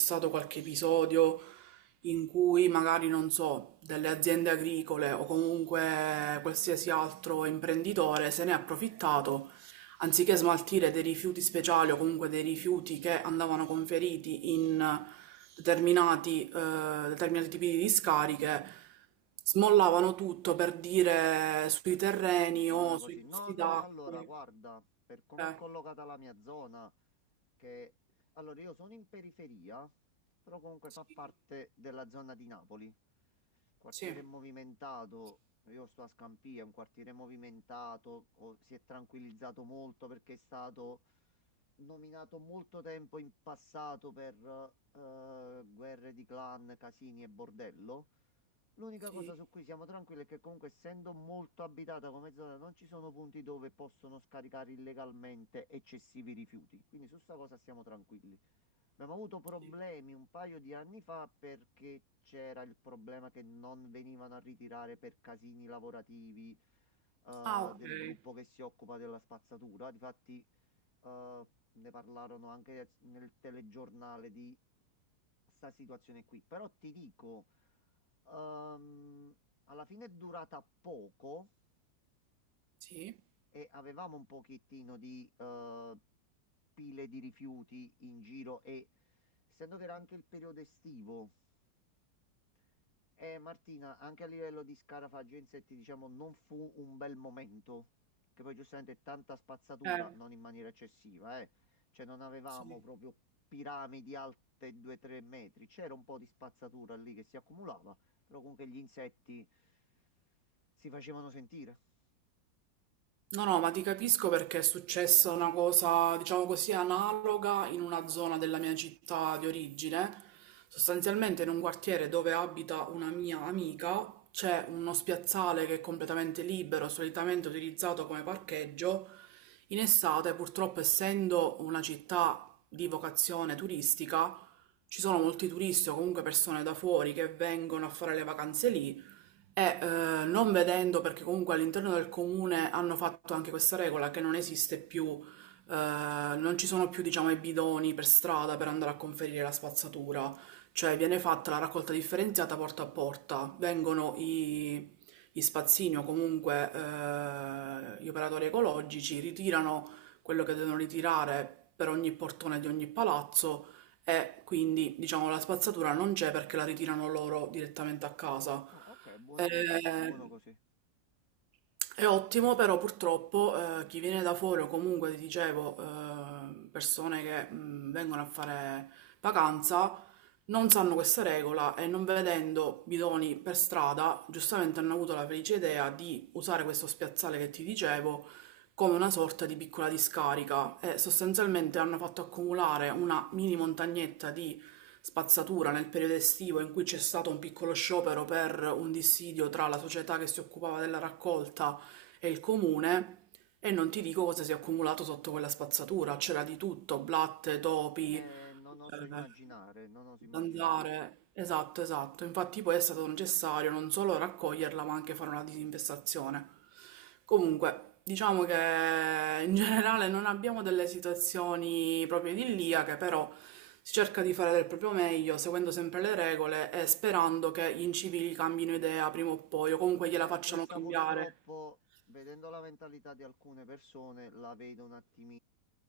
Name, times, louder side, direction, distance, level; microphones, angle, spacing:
voice 1, 0.0-1.8 2.0-18.9 19.5-23.2 23.6-24.3 25.4-25.6 33.9-34.2 49.2-49.3 67.5-68.1 82.8-83.1 99.8-100.1 113.3-134.5 134.9-139.2 139.6-168.9 169.4-170.3 171.8-180.1 180.5-203.2 203.6-208.3 208.9-209.3 210.3-231.3, right 13 dB, 80° right, 1.4 m, -32 dB
voice 2, 22.5-24.8 25.1-26.9 27.6-27.9 28.3-29.9 30.5-32.9 33.8-35.4 35.6-41.0 41.8-48.1 48.8-58.4 59.0-66.6 67.2-70.4 71.0-71.5 71.7-74.6 75.6-77.4 78.3-79.4 79.7-81.5 83.5-86.0 86.8-88.9 89.5-91.3 93.2-97.9 98.4-101.5 101.9-103.2 103.5-104.4 104.6-108.0 108.3-109.5 110.8-111.8 168.7-170.6 208.1-210.8 229.9-231.8 232.1-235.4, left 2 dB, 45° left, 6.6 m, -49 dB
omnidirectional pair, 2.0 m